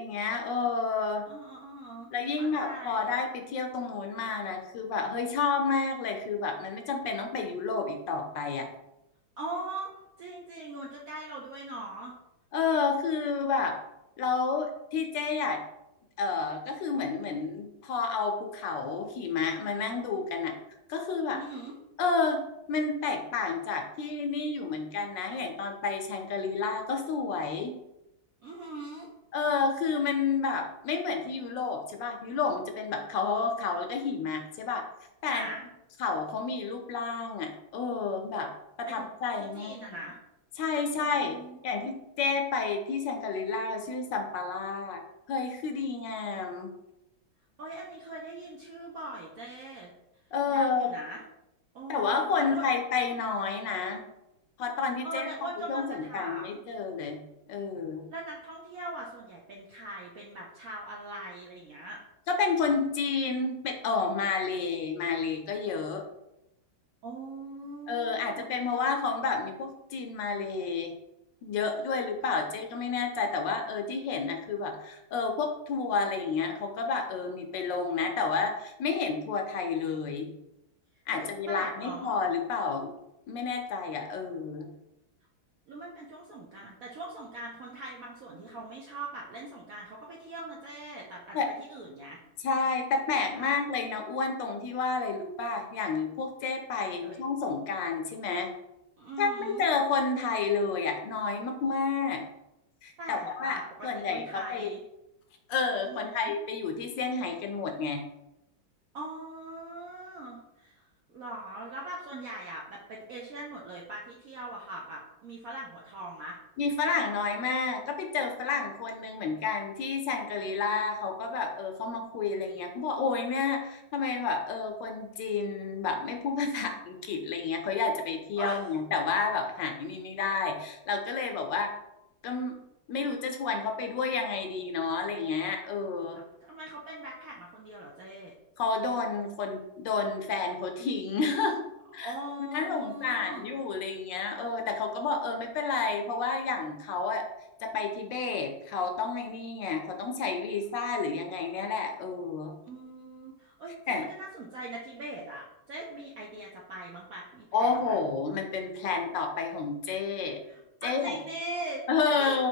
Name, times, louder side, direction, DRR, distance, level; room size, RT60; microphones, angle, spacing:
voice 1, 0.0-1.3 2.1-8.7 12.5-13.8 14.2-15.6 16.2-20.5 20.9-21.4 22.0-22.4 22.7-27.7 29.3-34.8 35.2-35.5 36.0-38.5 38.9-39.9 40.6-41.4 41.6-45.0 45.3-46.7 50.3-50.9 51.9-54.0 54.6-55.3 55.7-57.2 57.5-58.0 62.3-66.0 67.9-70.9 71.4-80.3 81.1-82.9 83.3-84.7 91.3-91.5 92.4-98.5 99.2-102.2 102.8-104.2 104.5-104.7 105.5-108.0 116.6-131.7 132.2-132.5 132.9-136.2 138.6-141.6 141.9-142.1 142.5-147.2 147.6-152.5 153.9-154.1 157.5-160.4 160.8-161.2 161.9-162.5, left 5 dB, 70° left, 3 dB, 1.3 m, -30 dB
voice 2, 1.3-2.1 2.4-3.1 9.4-9.9 10.2-12.1 21.3-21.7 28.4-29.1 35.3-35.6 38.9-39.1 39.4-40.2 40.9-41.6 47.6-49.9 50.5-51.2 51.7-52.6 55.0-56.6 58.1-62.0 67.0-68.5 81.1-82.1 85.7-92.2 93.3-93.5 96.8-97.2 99.0-99.6 103.0-104.8 105.8-106.3 108.9-116.4 128.4-128.7 136.4-138.3 142.0-143.4 152.6-158.0 160.4-161.9 162.2-162.4, right 1 dB, 70° right, -2 dB, 0.8 m, -41 dB
3.9 x 2.9 x 4.4 m, 0.88 s
omnidirectional pair, 2.1 m